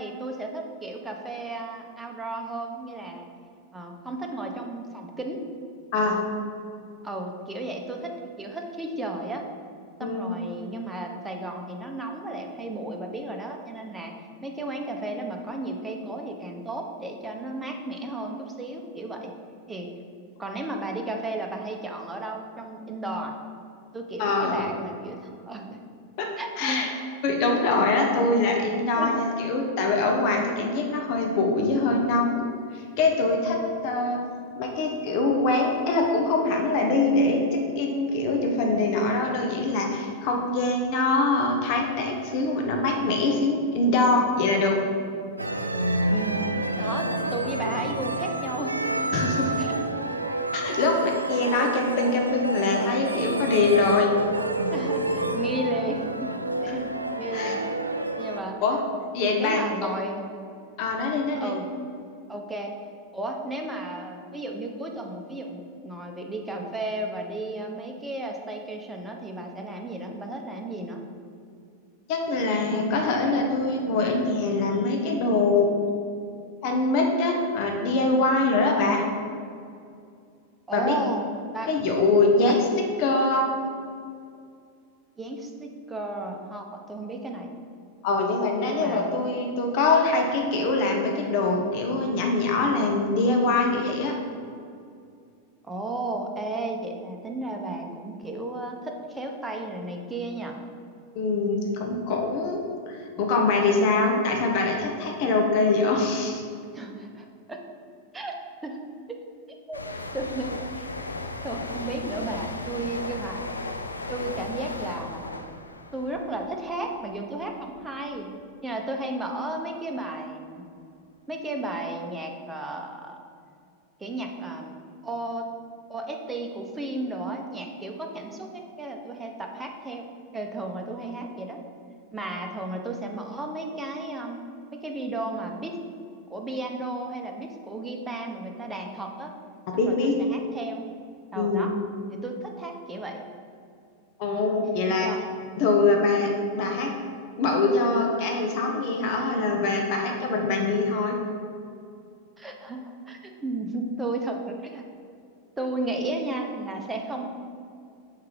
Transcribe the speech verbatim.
Thì tôi sẽ thích kiểu cà phê outdoor hơn, nghĩa là uh, không thích ngồi trong phòng kính. À. Ừ, kiểu vậy, tôi thích kiểu thích khí trời á. Xong rồi nhưng mà Sài Gòn thì nó nóng với lại hay bụi, bà biết rồi đó, cho nên là mấy cái quán cà phê đó mà có nhiều cây cối thì càng tốt, để cho nó mát mẻ hơn chút xíu, kiểu vậy. Thì còn nếu mà bà đi cà phê là bà hay chọn ở đâu, trong indoor? Tôi kiểu à. cái bạn là kiểu đúng rồi á, tôi là indoor nha, kiểu tại vì ở ngoài thì cảm giác nó hơi bụi chứ hơi nóng. Cái tôi thích uh, mấy cái kiểu quán, ấy là cũng không hẳn là đi để check in kiểu chụp hình này nọ đâu, đơn giản là không gian nó thoáng đãng xíu mà nó mát mẻ xíu, indoor vậy là được. Đó, tôi với bà ấy gu khác nhau. Lúc mà nghe nói camping camping là thấy kiểu có điềm rồi. Nghi liền. Nghi liền. Nhưng mà ủa vậy bà ngồi à nói đi nói đi. Ừ. Ok. Ủa nếu mà ví dụ như cuối tuần, ví dụ ngồi việc đi cà phê và đi mấy cái staycation đó, thì bà sẽ làm gì đó? Bà thích làm gì nữa? Chắc là có thể là tôi ngồi ở nhà làm mấy cái đồ handmade á, D I Y rồi đó bà. Bà Ồ, biết bà... cái vụ dán sticker không? Dán sticker không, tôi không biết cái này. Ờ nhưng mà nếu như mà tôi tôi có hai cái kiểu làm mấy cái đồ kiểu nhỏ nhỏ làm D I Y kiểu vậy á. Ồ, ê vậy là tính ra bà cũng kiểu thích khéo tay này này kia nha. Ừ, cũng cũng cũng còn bà thì sao? Tại sao bà lại thích hát karaoke vậy không? tôi, tôi không biết nữa bà, tôi nhưng mà tôi cảm giác là tôi rất là thích hát, mặc dù tôi hát không hay, nhưng mà tôi hay mở mấy cái bài mấy cái bài nhạc uh, kiểu nhạc uh, o, o ét tê của phim đồ á, nhạc kiểu có cảm xúc ấy, cái là tôi hay tập hát theo. Rồi thường là tôi hay hát vậy đó, mà thường là tôi sẽ mở mấy cái um, mấy cái video mà beat của piano hay là beat của guitar mà người ta đàn thật á, rồi tôi sẽ hát theo. Đầu ừ. đó thì tôi thích hát kiểu vậy. Ồ, vậy là thường là bà bà hát bự cho cả hàng xóm nghe hả, hay là bà, bà hát cho mình bà nghe thôi? tôi thật tôi nghĩ nha là sẽ không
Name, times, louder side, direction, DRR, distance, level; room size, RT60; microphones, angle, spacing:
voice 1, 0.0-3.3 3.7-5.4 5.9-6.3 7.0-8.1 8.4-9.4 10.0-14.2 14.4-19.3 19.7-19.9 20.4-23.4 23.9-25.8 26.4-26.9 28.9-29.3 46.1-48.8 49.6-50.1 51.4-51.7 54.7-56.3 56.6-56.8 57.2-58.8 59.3-60.2 61.3-61.7 62.3-62.8 63.1-71.0 80.7-81.3 81.5-81.7 82.4-82.6 85.2-87.5 88.7-89.2 95.6-100.6 106.7-107.6 108.1-108.3 108.6-108.8 109.1-109.2 109.7-109.8 110.1-110.9 111.4-113.5 114.1-115.4 115.9-118.3 118.6-120.7 121.3-123.2 124.0-124.7 125.0-125.5 125.9-130.1 130.3-131.6 132.1-134.4 134.7-135.8 136.3-139.3 139.7-140.9 141.3-141.7 142.1-143.2 145.0-145.2 152.4-154.8 155.6-157.3, right 2 dB, 10° right, 2 dB, 0.9 m, -34 dB
voice 2, 10.0-10.3 24.2-24.6 26.2-26.3 26.6-26.9 27.2-32.5 32.7-34.2 34.6-37.4 37.8-44.8 49.1-49.5 50.5-54.1 56.7-56.8 57.3-57.5 58.6-58.8 59.1-59.9 60.8-61.5 72.1-75.7 76.6-79.0 80.7-81.0 81.7-82.6 83.0-83.5 88.0-94.1 101.1-102.6 102.9-106.4 139.8-140.1 141.3-141.8 144.2-145.1 145.6-146.9 147.4-151.2, left 3 dB, 45° left, 2 dB, 0.8 m, -23 dB
sound 1, 45.4-58.4, right 1 dB, 85° right, 0.4 m, -29 dB
sound 2, 109.7-117.2 117.5-117.8, left 2 dB, 80° left, 0.4 m, -36 dB
5.8 x 4.5 x 5.0 m, 2.4 s
figure-of-eight pair, 90°, 0 cm